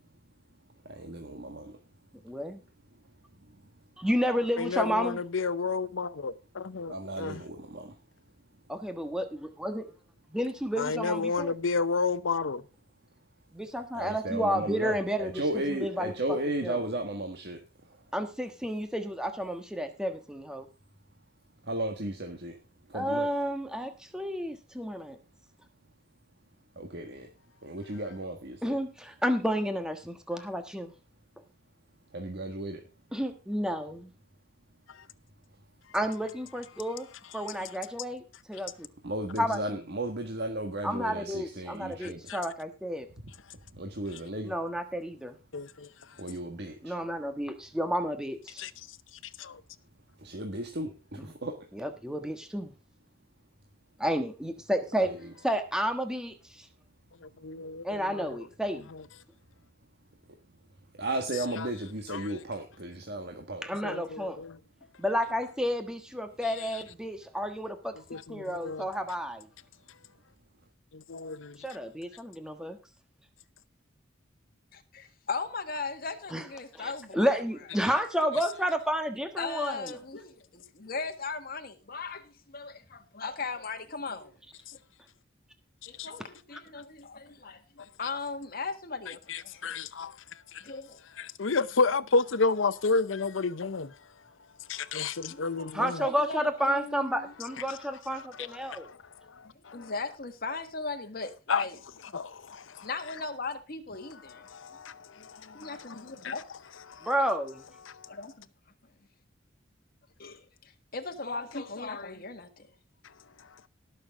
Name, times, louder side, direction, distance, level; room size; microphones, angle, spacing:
voice 1, 0.9-1.7 6.9-7.9 13.9-17.6 21.7-22.6 22.9-23.3 26.8-27.3 27.6-28.8 32.1-32.8 39.0-42.2 43.7-44.5 46.2-46.9 50.2-51.5 54.9-55.2 61.0-63.7, right 1 dB, 60° right, 1.7 m, -35 dB
voice 2, 2.2-2.6 4.0-5.2 8.7-9.9 10.3-11.5 13.5-16.4 16.6-16.8 18.1-20.7 22.9-25.2 28.6-30.9 33.1-34.1 35.9-37.1 37.3-38.9 39.4-39.6 40.8-43.1 44.4-45.4 46.8-48.6 51.2-51.3 51.7-52.7 54.0-55.1 55.4-56.3 57.8-58.9 63.6-64.4 65.0-67.9 68.3-69.5 71.6-72.8 76.3-76.4 76.8-79.9 95.7-98.9 107.0-107.6, equal, 5° right, 1.4 m, -31 dB
voice 3, 4.6-7.4 10.8-12.6 37.5-37.7 42.0-42.4 45.5-45.9 48.6-48.7 49.4-49.6 57.2-58.4 58.9-59.0 61.3-61.7 62.1-62.4 63.8-64.6 66.6-66.8 68.1-68.9 70.9-71.6 86.0-86.1 89.1-90.2 90.5-90.6 91.2-93.9 94.7-96.0 97.7-99.0 99.3-99.9 101.5-101.6 102.1-102.9 104.3-106.3 106.9-107.1 107.8-108.2, left 4 dB, 85° left, 0.8 m, -32 dB
voice 4, 74.7-77.4 79.4-84.3 86.0-87.6 88.0-89.8 90.6-91.0 91.5-91.6 95.3-97.3 99.5-101.8 102.8-104.4 105.2-106.4 108.1-108.5 110.2-110.5 110.9-112.7, left 4 dB, 50° left, 1.8 m, -38 dB
19.0 x 6.8 x 3.7 m
head